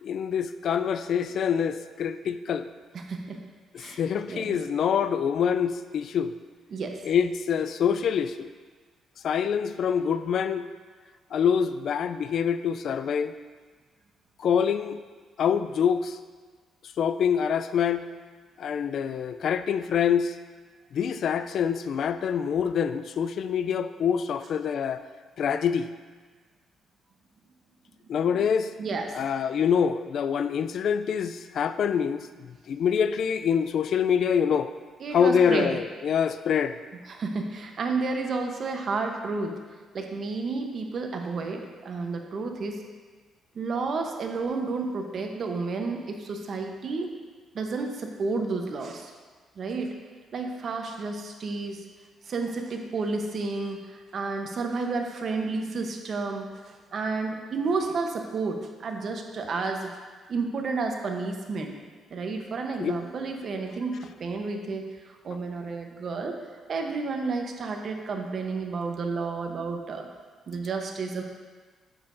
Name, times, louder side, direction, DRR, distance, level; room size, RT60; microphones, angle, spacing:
voice 1, 0.0-2.7 3.8-6.3 7.0-8.5 9.2-10.7 11.3-13.3 14.4-15.0 15.4-16.2 17.0-18.1 18.6-20.3 20.9-25.0 25.4-25.9 28.1-28.7 29.1-32.2 32.7-34.7 35.1-36.8 62.8-63.0, left 7 dB, 65° left, 11 dB, 0.3 m, -25 dB
voice 2, 2.9-3.4 3.8-4.0 4.3-4.6 6.7-7.0 28.8-29.2 35.0-35.8 37.1-39.6 39.9-42.8 43.5-47.1 47.5-49.1 49.6-50.0 50.3-51.8 52.2-60.0 60.3-61.8 62.1-66.4 66.7-70.1 70.5-71.2, right 4 dB, 55° right, 3 dB, 0.9 m, -31 dB
8.6 x 6.6 x 2.6 m, 1.4 s
cardioid pair, 90°, 0 cm